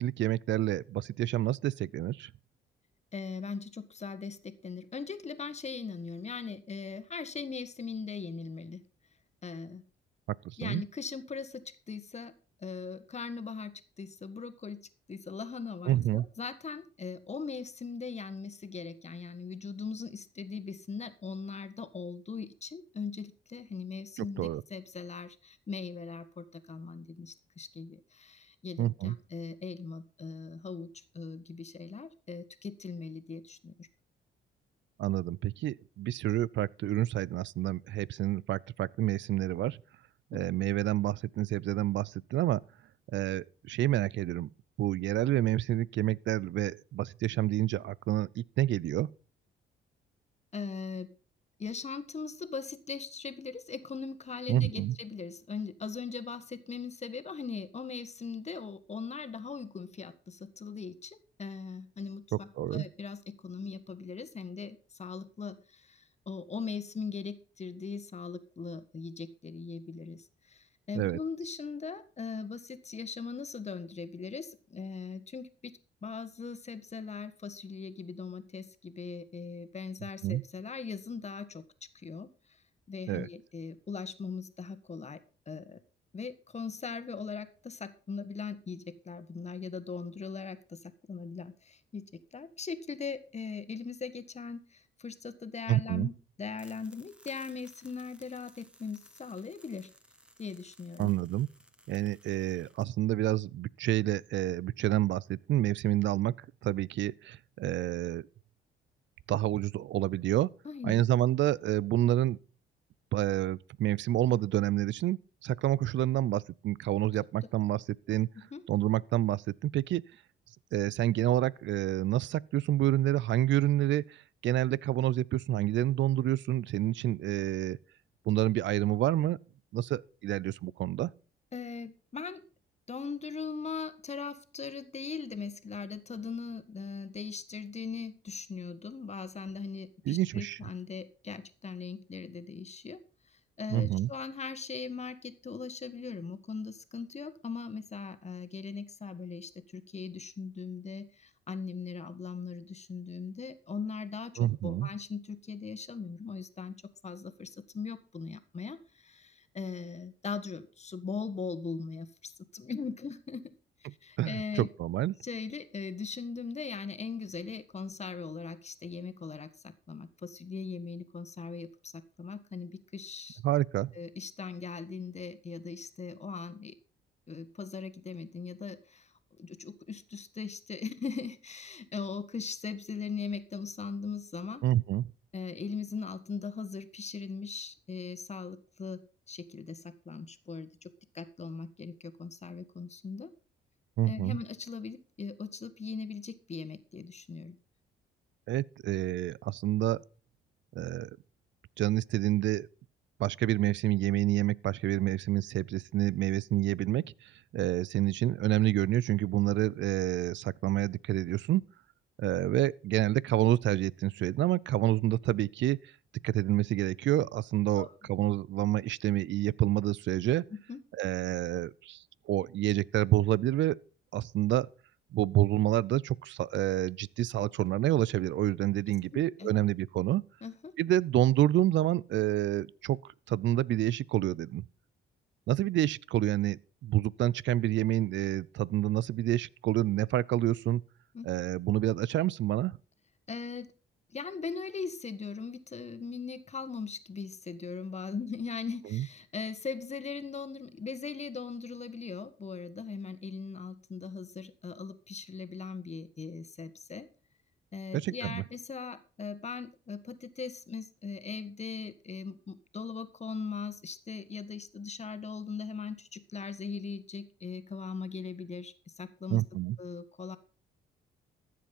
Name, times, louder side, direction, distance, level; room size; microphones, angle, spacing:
voice 1, 0.0-2.3 10.4-10.8 15.9-16.3 24.2-24.6 28.8-29.2 35.0-39.8 40.3-42.6 43.1-44.5 44.8-49.1 54.5-55.0 62.6-62.8 70.9-71.2 80.2-80.4 83.1-83.3 95.7-96.1 101.0-101.5 101.9-106.3 106.6-108.3 109.3-110.5 110.8-112.4 113.1-118.3 118.7-120.0 120.7-127.8 128.3-129.4 129.7-131.1 140.1-140.6 143.7-144.1 154.4-154.9 164.2-165.1 173.4-173.9 184.6-185.0 194.0-194.4 198.5-200.0 200.8-201.1 201.8-202.7 203.2-211.6 212.2-215.8 216.2-220.4 221.0-223.8 224.1-224.7 225.1-230.2 230.8-233.0 233.3-234.6 235.5-240.8 241.2-242.8 248.9-249.1 257.9-258.4 269.3-269.8, right 14 dB, 70° right, 0.5 m, -28 dB
voice 2, 3.1-8.9 9.4-9.9 10.6-12.3 12.6-14.8 15.1-33.9 40.3-40.5 50.5-51.1 51.6-75.7 76.0-81.6 81.9-82.3 82.9-85.2 85.5-85.8 86.1-96.1 96.4-99.9 100.4-101.1 110.6-111.0 118.5-118.6 131.5-132.4 132.9-143.0 143.3-163.5 164.0-164.7 165.2-173.4 173.9-176.7 177.3-179.1 179.4-184.6 185.3-193.3 194.1-197.6 217.8-217.9 220.5-220.8 229.1-229.5 230.4-230.7 241.1-241.3 243.3-243.7 244.1-257.1 257.7-269.4 269.8-270.4, left 5 dB, 35° left, 1.5 m, -40 dB
sound 1, 96.6-102.8, equal, 5° right, 1.6 m, -59 dB
14.0 x 7.6 x 5.4 m
cardioid pair, 90°, 20 cm